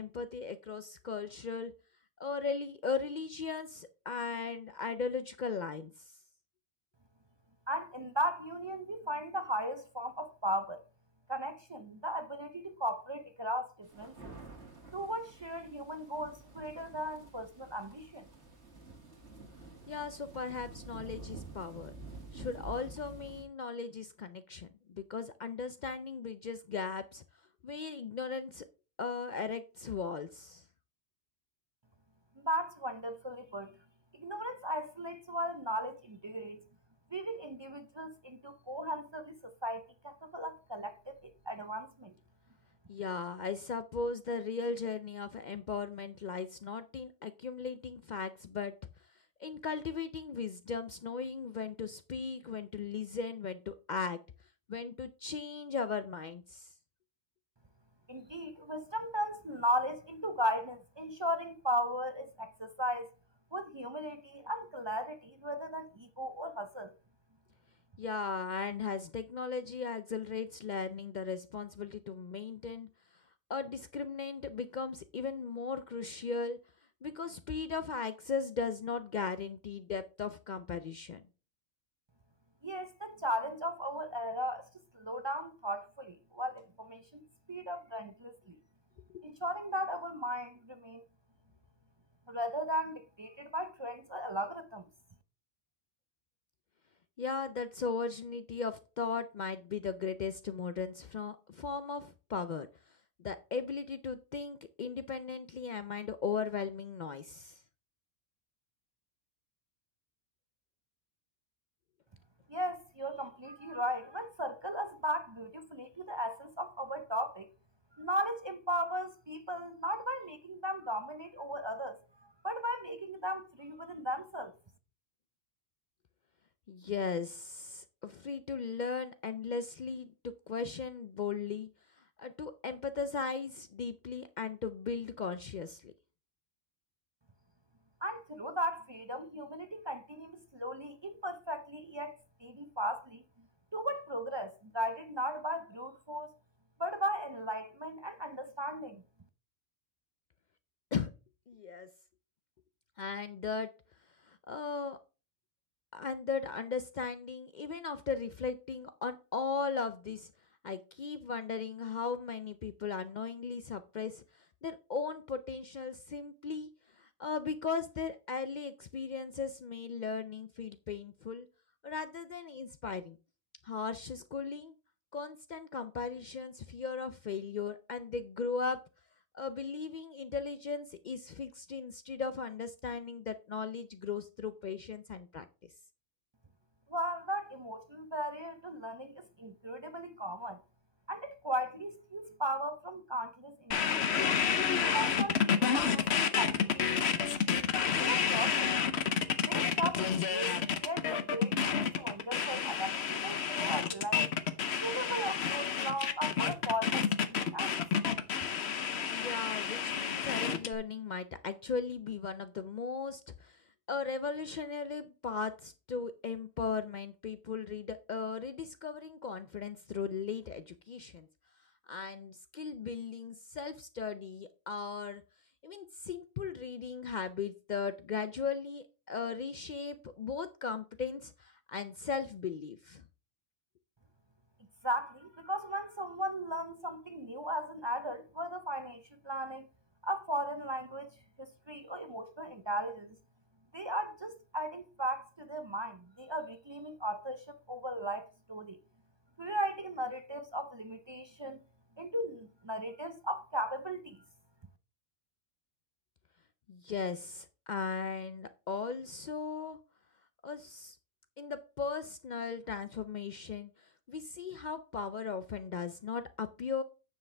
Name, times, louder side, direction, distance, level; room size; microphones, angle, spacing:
voice 1, 0.0-1.7 2.2-5.9 19.9-21.9 22.3-27.2 27.6-28.7 29.0-30.6 42.9-48.7 49.4-54.2 54.7-56.7 68.0-72.9 73.5-76.6 77.0-81.2 89.1-89.2 97.2-102.7 103.2-107.6 126.7-131.7 132.0-135.9 150.9-151.1 151.5-151.9 153.0-153.7 154.2-155.0 155.9-160.3 160.6-166.7 167.0-171.5 171.8-173.2 173.6-174.8 175.1-178.8 179.3-185.5 209.1-213.6 213.9-221.3 221.9-225.2 225.6-233.0 256.7-259.8 260.4-261.0 261.4-266.8, left 5 dB, 55° left, 0.6 m, -37 dB
voice 2, 7.7-10.8 11.3-14.3 14.9-18.3 32.4-33.7 34.1-36.6 37.1-42.1 58.1-63.1 63.5-66.9 82.6-84.7 84.9-87.2 87.5-88.6 89.2-91.0 92.3-94.8 112.5-117.5 118.0-124.5 138.0-143.2 143.7-146.3 146.8-149.0 186.9-190.6 191.1-194.4 194.8-198.9 199.4-204.3 204.8-207.8 234.8-239.7 240.0-241.1 241.4-243.2 243.7-248.8 249.4-251.6 252.0-254.2, equal, 30° right, 0.6 m, -37 dB
sound 1, 13.8-23.4, right 3 dB, 85° right, 2.6 m, -49 dB
sound 2, 193.7-210.7, left 7 dB, 75° left, 1.1 m, -30 dB
9.3 x 7.4 x 3.3 m
omnidirectional pair, 1.1 m